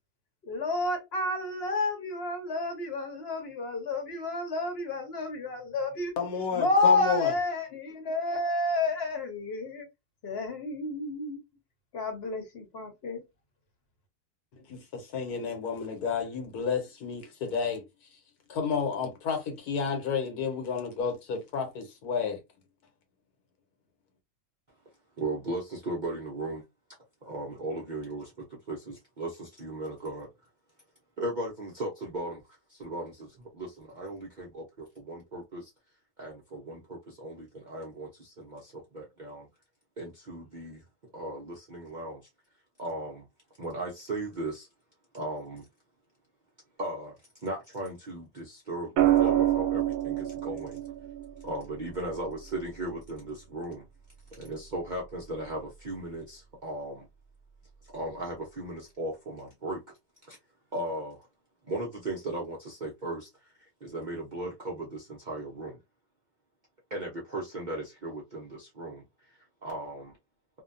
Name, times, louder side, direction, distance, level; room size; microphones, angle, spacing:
voice 1, 0.4-6.1 6.6-9.9 10.2-11.4 11.9-13.2, left 3 dB, 50° left, 1.0 m, -30 dB
voice 2, 6.2-7.3 14.5-17.8 18.1-18.2 18.5-22.4, left 6 dB, 75° left, 1.3 m, -31 dB
voice 3, 25.2-26.6 27.2-30.3 31.2-32.4 32.7-35.7 36.2-39.5 40.0-40.8 41.1-42.2 42.8-43.3 43.6-44.7 45.1-45.6 46.8-50.8 51.4-53.8 54.3-57.1 57.9-59.8 60.3-60.4 60.7-61.3 61.7-63.3 63.6-65.8 66.9-69.0 69.6-70.2, right 1 dB, 55° right, 0.5 m, -37 dB
sound 1, 49.0-53.1 54.8-55.2, right 12 dB, 70° right, 1.0 m, -28 dB
2.7 x 2.2 x 2.5 m
omnidirectional pair, 1.6 m